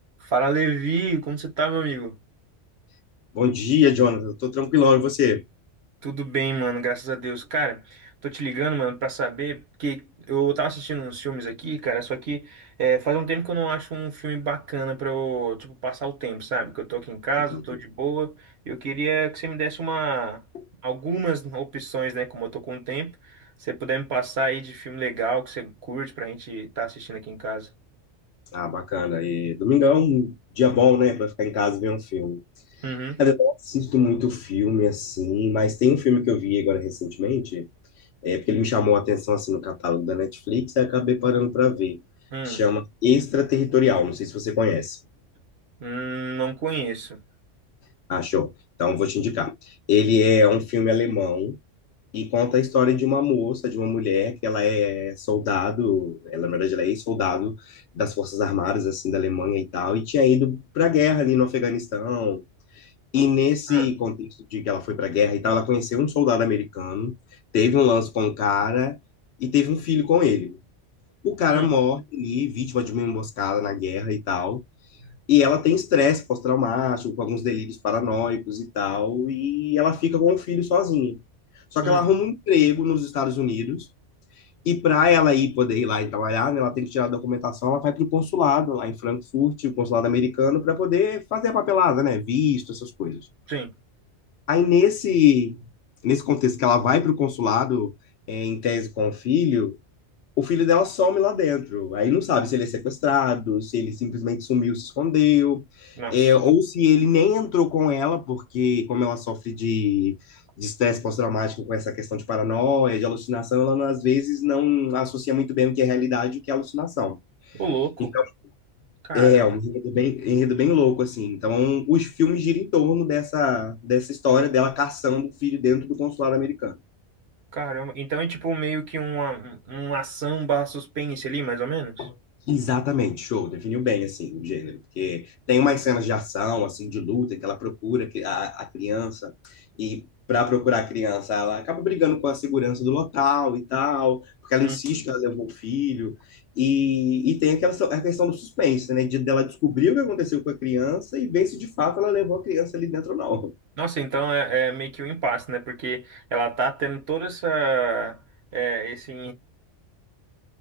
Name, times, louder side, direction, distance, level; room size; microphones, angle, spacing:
voice 1, 0.2-2.2 6.0-20.4 20.8-27.7 32.8-33.2 42.3-42.6 45.8-47.2 63.7-63.9 71.5-71.7 75.0-75.1 81.8-82.0 93.5-93.7 106.0-106.3 117.5-118.1 119.0-119.4 127.5-132.1 144.6-145.0 153.8-158.2 158.5-159.3, right 5 dB, 60° right, 1.1 m, -28 dB
voice 2, 3.3-5.4 17.5-17.6 28.5-32.4 33.2-37.7 38.2-42.0 42.4-45.0 48.1-48.5 48.8-51.6 52.1-62.4 63.1-67.1 67.5-69.0 69.4-70.6 71.2-74.6 75.3-81.2 81.7-83.9 84.7-93.2 94.5-95.6 96.0-97.9 98.3-99.8 100.4-110.2 110.6-117.2 118.1-118.2 119.1-126.8 132.5-139.3 139.8-146.1 146.6-153.5, left 7 dB, 70° left, 0.8 m, -22 dB
3.4 x 2.0 x 2.4 m
omnidirectional pair, 1.2 m